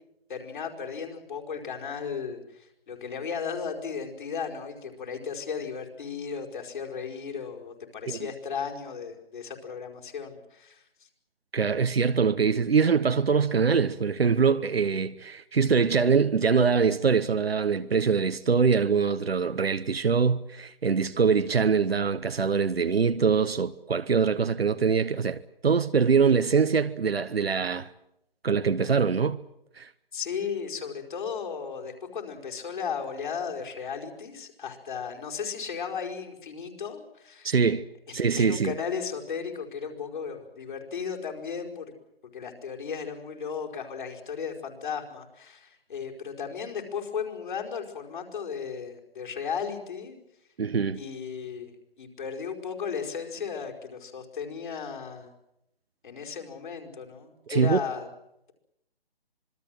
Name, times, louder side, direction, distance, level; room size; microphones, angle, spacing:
voice 1, 0.3-10.8 30.1-37.6 38.1-41.9 42.3-50.2 50.9-55.3 56.0-58.1, left 6 dB, 50° left, 5.0 m, -35 dB
voice 2, 11.5-27.9 28.4-29.4 29.8-29.9 37.4-37.8 38.1-38.7 50.6-51.0 57.5-57.8, right 5 dB, 75° right, 1.1 m, -23 dB
26.0 x 22.0 x 7.8 m
figure-of-eight pair, 150°, 30 cm